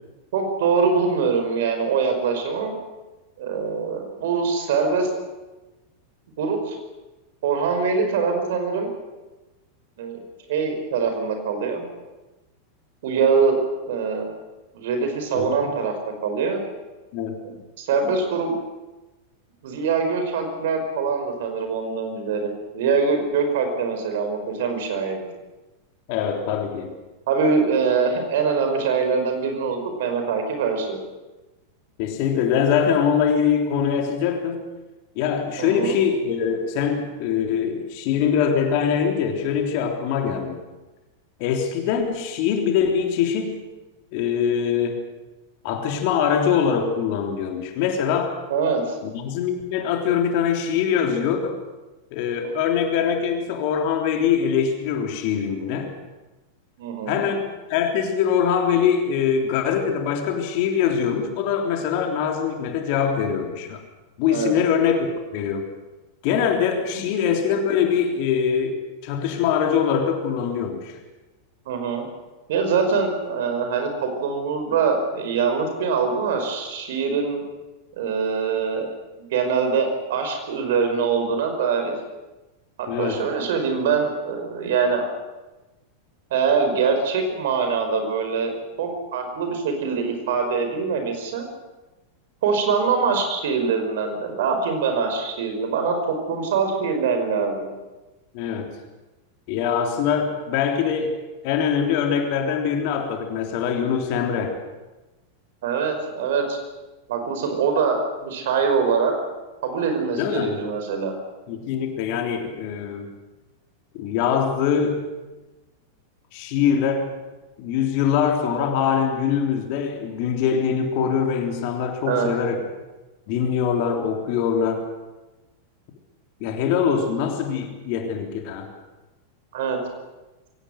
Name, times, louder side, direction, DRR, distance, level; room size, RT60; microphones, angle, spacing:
voice 1, 0.3-2.8 3.4-5.1 6.4-6.8 7.4-8.9 10.0-10.2 10.5-11.8 13.0-13.6 13.9-14.3 14.7-15.9 16.2-16.6 17.4-18.5 19.6-22.5 22.7-25.3 27.3-31.0 35.6-36.0 48.5-49.0 56.8-57.3 64.3-64.5 66.9-67.0 71.7-72.1 72.5-77.4 78.0-78.9 79.2-82.0 82.8-85.1 86.3-91.5 92.4-97.7 105.6-106.6 107.1-109.1 109.6-111.1 122.1-122.3 129.5-129.8, right 5 dB, 55° right, 5 dB, 5.0 m, -23 dB
voice 2, 26.1-26.9 32.0-34.6 35.2-40.6 41.4-43.6 44.1-45.0 45.6-48.4 49.0-51.6 52.1-55.9 57.1-63.8 64.2-65.6 66.2-71.0 82.9-83.2 98.3-98.7 99.5-101.1 101.4-104.6 110.2-110.6 111.5-113.1 113.9-115.1 116.3-117.1 117.6-122.6 123.3-124.8 126.4-128.7, left 7 dB, 45° left, 3 dB, 3.5 m, -23 dB
22.5 x 18.0 x 7.9 m, 1.1 s
figure-of-eight pair, 90°, 0 cm